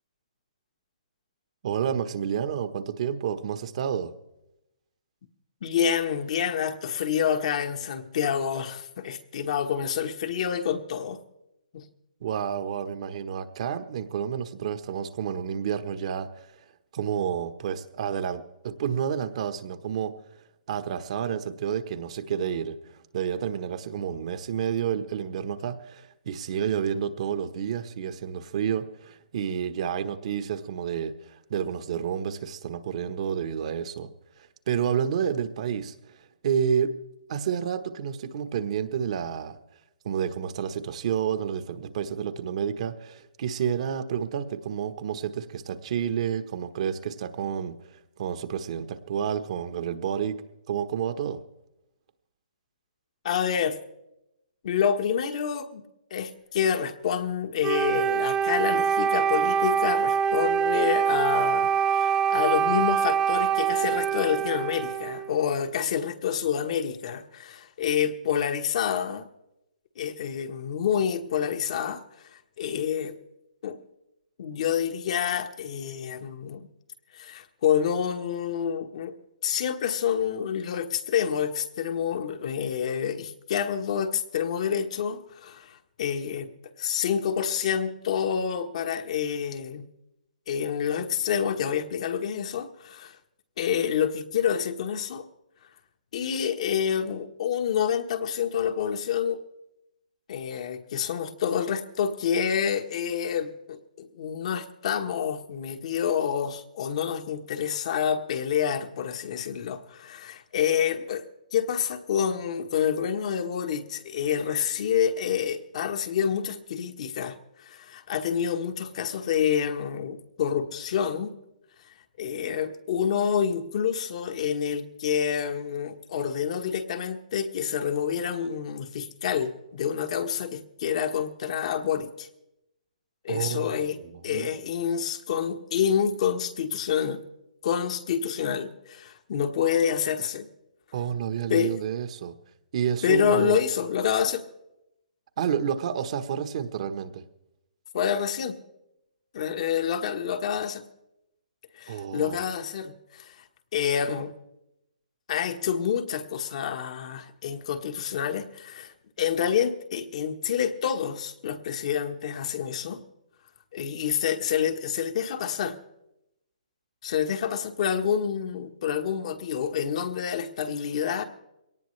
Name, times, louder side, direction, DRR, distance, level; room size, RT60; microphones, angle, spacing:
voice 1, 1.6-4.1 12.2-16.6 16.9-20.1 20.7-34.1 34.4-36.2 36.4-36.9 37.3-39.6 40.0-50.4 50.7-51.4 133.3-134.6 140.9-142.4 142.7-143.6 145.4-147.2 151.9-152.4, right 8 dB, 50° right, 9 dB, 1.3 m, -30 dB
voice 2, 5.6-11.2 11.7-11.8 53.2-53.8 54.6-55.8 56.1-69.3 70.0-72.0 72.6-73.1 73.6-73.8 74.4-76.7 77.1-79.1 79.4-89.8 90.5-93.2 93.6-95.3 96.1-99.4 100.3-111.2 111.5-121.3 122.2-132.3 133.2-134.0 134.2-137.2 137.6-140.5 141.5-141.7 143.0-144.4 147.9-148.6 149.3-150.8 151.7-153.4 153.7-154.3 155.3-163.0 163.7-165.8 167.0-171.2, left 8 dB, 50° left, 6 dB, 1.4 m, -28 dB
Wind instrument woodwind instrument, 57.6-65.3, right 7 dB, 15° right, 0.6 m, -24 dB
22.0 x 18.0 x 3.3 m, 0.90 s
hypercardioid pair, 150°, 4 cm